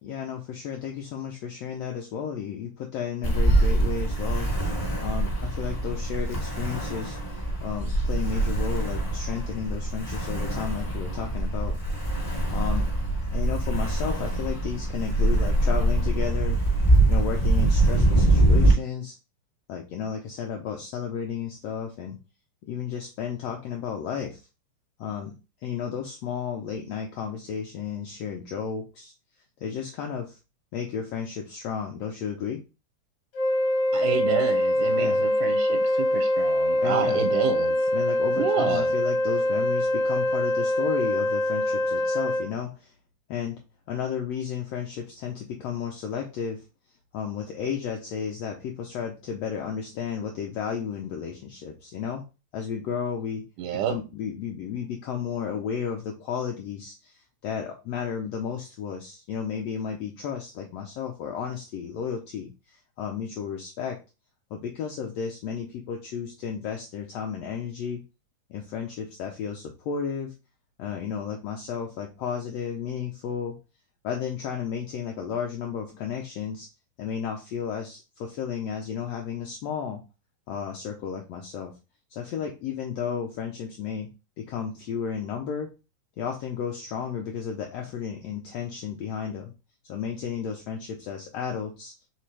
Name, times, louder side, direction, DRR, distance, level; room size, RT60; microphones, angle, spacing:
voice 1, 0.0-4.5 5.0-11.8 12.5-12.9 13.3-16.6 17.1-19.2 19.7-22.2 22.6-24.4 25.0-25.3 25.6-29.1 29.6-30.4 30.7-32.6 35.0-35.2 36.8-37.2 37.9-42.9 43.3-43.6 43.9-46.6 47.1-52.3 52.5-53.4 53.7-64.0 64.5-68.0 68.5-70.3 70.8-73.6 74.0-76.7 77.0-80.0 80.5-81.7 82.1-84.1 84.4-85.7 86.2-89.5 89.8-91.9, left 7 dB, 85° left, 1 dB, 1.4 m, -33 dB
Ocean, 3.2-18.7, right 1 dB, 40° left, 0.6 m, -24 dB
Wind instrument woodwind instrument, 33.3-42.5, left 1 dB, 60° left, 1.1 m, -24 dB
voice 2, 33.9-37.9 38.4-38.9 53.6-54.0, right 9 dB, 85° right, 5 dB, 2.0 m, -29 dB
4.7 x 3.3 x 3.2 m, 0.29 s
omnidirectional pair, 3.6 m